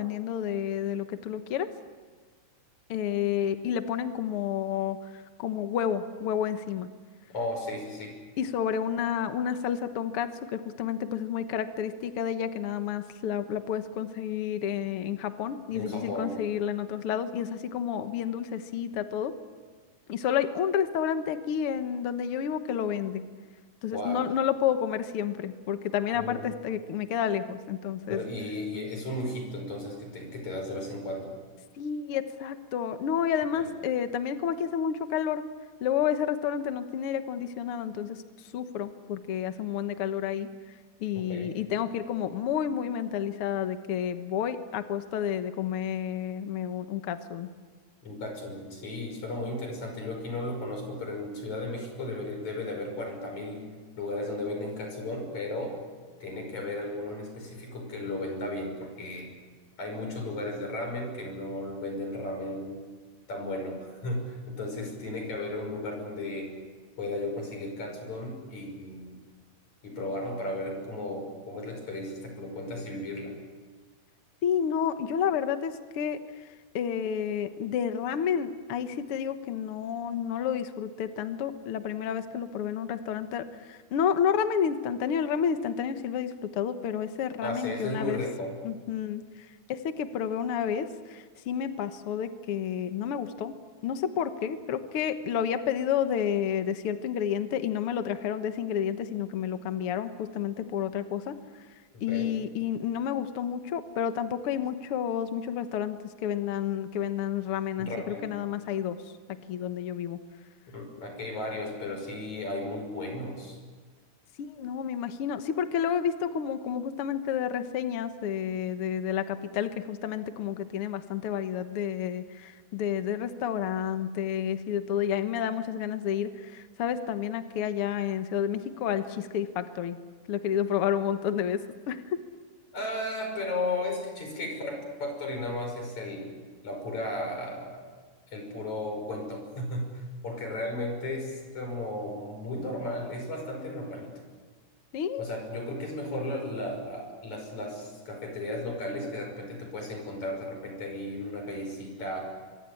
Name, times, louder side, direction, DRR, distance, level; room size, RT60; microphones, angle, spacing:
voice 1, 0.0-1.7 2.9-6.9 8.4-19.3 20.1-23.2 23.8-28.2 31.8-35.4 35.8-38.2 38.5-40.5 41.0-47.5 74.4-88.2 88.6-89.2 89.7-93.5 93.8-101.4 102.0-109.0 109.5-110.2 114.4-130.0 130.3-132.2 144.9-145.2, left 8 dB, 75° left, 9 dB, 1.3 m, -30 dB
voice 2, 7.3-8.1 15.7-16.3 23.9-24.2 26.2-26.5 28.1-31.3 33.6-33.7 41.3-41.5 48.0-53.7 54.0-55.8 56.2-59.3 59.8-62.8 63.3-66.5 67.0-69.1 69.8-73.4 87.4-88.5 102.1-102.3 107.8-108.3 110.7-113.6 132.7-137.8 138.3-144.1 145.2-152.3, left 1 dB, 50° left, 4 dB, 7.1 m, -35 dB
24.5 x 24.0 x 8.6 m, 1.5 s
omnidirectional pair, 4.3 m